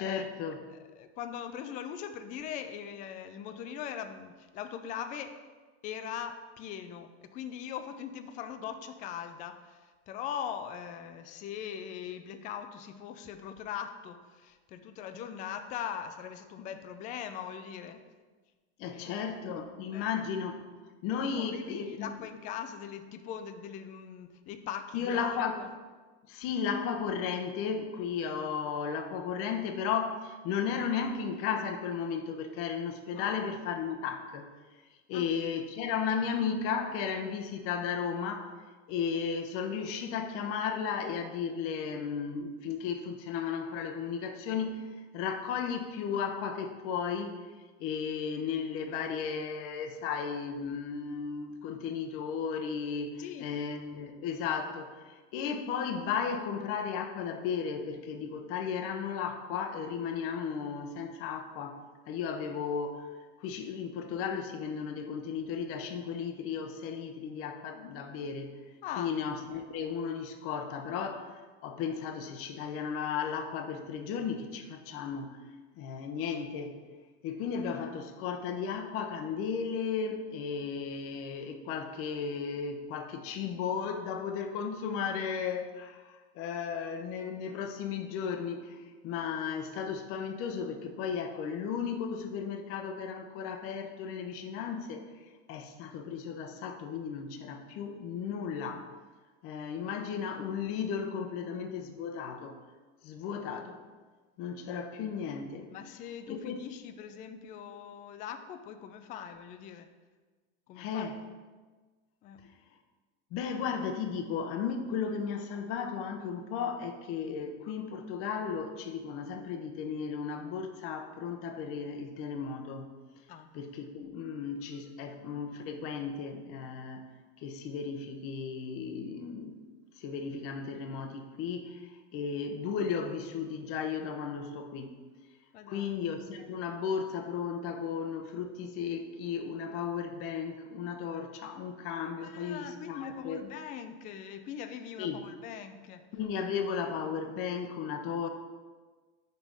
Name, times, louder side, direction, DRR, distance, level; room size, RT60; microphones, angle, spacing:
voice 1, 0.0-0.6 18.8-20.6 21.0-22.3 24.9-25.6 26.3-34.5 35.1-38.6 38.9-47.5 47.8-61.8 62.1-63.1 63.4-68.5 69.0-75.4 75.8-76.8 77.2-95.1 95.5-98.9 99.4-102.6 103.0-103.8 104.4-105.7 106.3-106.6 110.7-111.2 113.3-122.9 123.5-127.1 127.4-129.6 130.0-135.0 135.7-143.5 145.0-145.2 146.1-148.3, left 6 dB, 40° left, 6 dB, 0.8 m, -35 dB
voice 2, 0.7-5.4 5.8-18.0 18.8-19.3 19.9-20.1 21.3-25.7 33.1-33.4 35.1-35.3 53.2-53.5 68.8-69.2 105.7-109.9 110.7-111.3 112.2-112.5 123.3-123.5 135.5-135.9 142.2-146.0, left 8 dB, 25° left, 8 dB, 0.3 m, -41 dB
5.3 x 5.2 x 6.1 m, 1.4 s
supercardioid pair, 145°, 33 cm